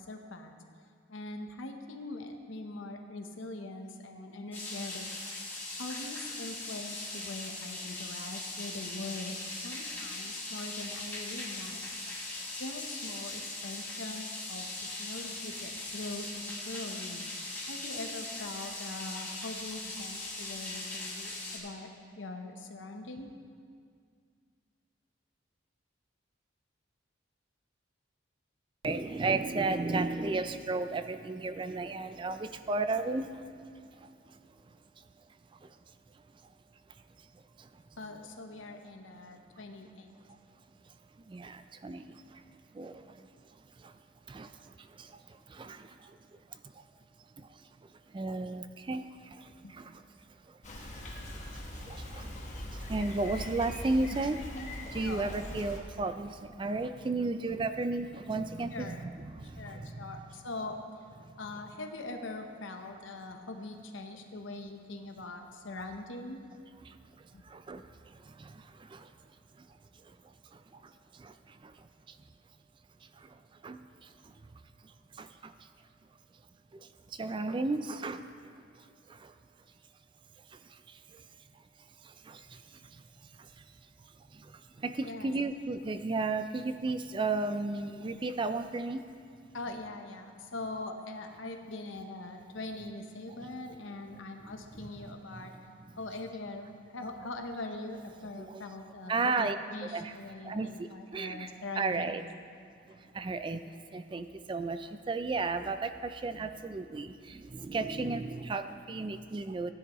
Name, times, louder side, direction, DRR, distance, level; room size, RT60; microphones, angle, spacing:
voice 1, 0.1-0.6 1.1-5.1 5.8-9.3 9.6-11.9 12.6-17.2 17.7-21.9 22.2-23.3 38.0-40.1 49.6-49.7 54.9-55.2 58.7-59.0 59.6-60.8 61.4-66.4 67.3-67.4 85.0-85.3 89.5-95.5 96.0-102.2 102.9-103.2, left 2 dB, 75° left, 4 dB, 0.9 m, -42 dB
sound 1, 4.5-21.6, left 2 dB, 10° left, 1.6 m, -40 dB
voice 2, 28.8-34.4 35.6-35.8 37.6-37.8 41.2-42.4 42.7-43.3 43.8-43.9 44.3-46.6 47.4-47.6 48.1-50.0 50.5-50.9 51.3-54.5 54.9-60.1 61.2-61.3 66.8-69.1 69.6-70.1 70.5-72.2 73.1-74.3 75.1-75.5 76.7-79.3 80.5-81.2 82.0-83.0 83.4-83.6 84.0-89.0 93.4-93.5 95.1-95.5 95.9-96.0 98.4-98.6 99.1-99.6 99.9-100.1 100.4-102.2 102.9-103.6 103.9-109.7, right 3 dB, 25° right, 9 dB, 0.3 m, -35 dB
Bicycle, 50.6-55.8, left 1 dB, 35° left, 1.2 m, -41 dB
15.0 x 10.0 x 3.0 m, 2.2 s
head